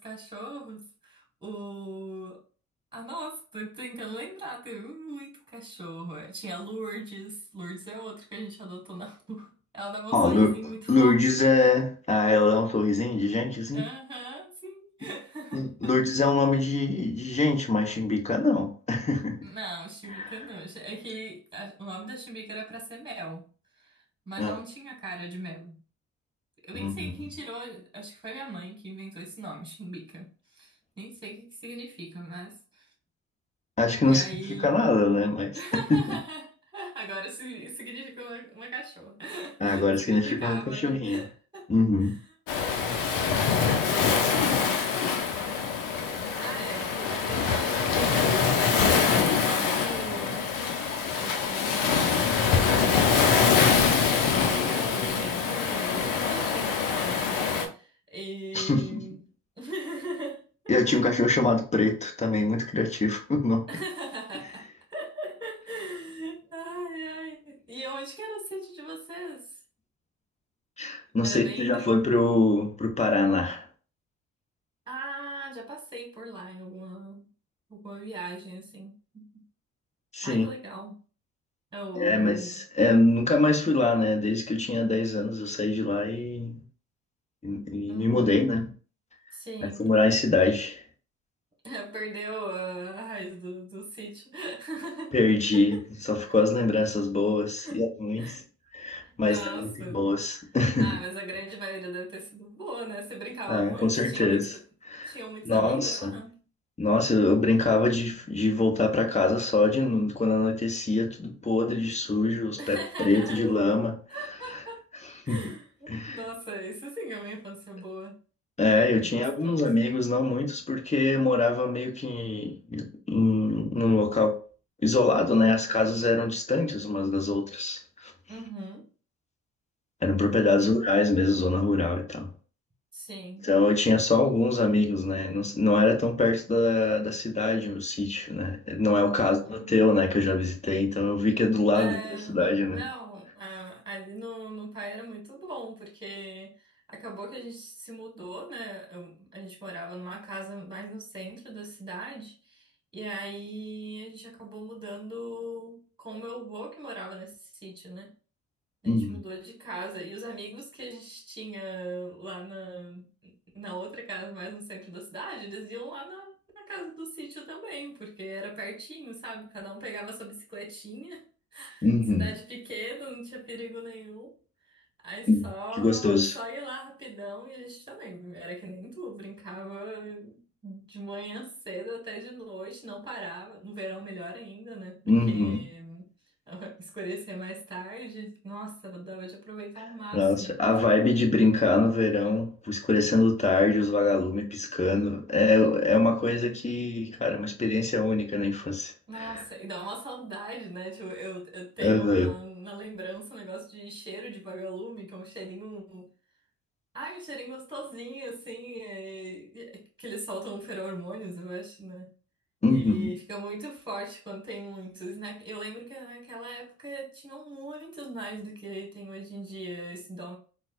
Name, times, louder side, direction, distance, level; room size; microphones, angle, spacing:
voice 1, 0.0-2.4 2.9-11.2 11.5-11.7 13.7-15.9 19.4-23.5 23.8-24.0 24.3-25.8 26.6-32.9 34.0-34.8 35.5-42.3 42.7-43.1 43.8-44.7 46.3-50.5 51.1-52.5 53.3-59.2 59.6-61.0 63.7-69.6 71.2-72.0 74.9-77.3 77.7-79.4 80.2-81.0 81.7-82.6 87.9-88.5 89.3-89.9 91.6-95.1 95.5-95.8 97.6-97.8 98.2-98.4 99.0-100.1 100.8-104.4 105.1-106.3 112.6-113.6 114.1-114.8 115.2-118.2 119.0-119.7 128.3-128.9 130.6-130.7 132.9-133.5 139.2-139.7 141.7-142.4 142.7-158.1 158.8-171.2 171.5-174.3 174.7-185.0 185.3-186.1 186.5-190.6 199.1-206.1 206.9-212.1 212.7-220.4, right 2 dB, 15° right, 1.6 m, -39 dB
voice 2, 10.1-10.5 10.9-13.8 15.5-19.4 20.1-20.4 24.4-24.5 26.7-27.3 33.8-34.2 34.6-35.5 35.9-36.1 39.6-41.2 41.7-42.1 58.5-59.0 60.7-63.6 70.8-73.6 80.1-80.5 82.0-86.6 87.4-88.7 89.8-90.8 95.1-98.4 98.7-101.0 103.5-104.5 104.9-105.2 105.5-106.1 106.8-113.9 115.3-115.4 115.9-116.2 118.6-124.3 124.8-128.1 130.0-132.2 133.4-141.9 142.3-142.8 158.8-159.1 171.8-172.3 175.3-175.4 175.8-176.4 185.1-185.6 190.1-199.4 201.8-202.3 212.6-213.1, left 3 dB, 20° left, 1.0 m, -24 dB
Waves surf, 42.5-57.7, left 6 dB, 75° left, 0.7 m, -24 dB
3.9 x 2.3 x 2.5 m
supercardioid pair, 60°, 35 cm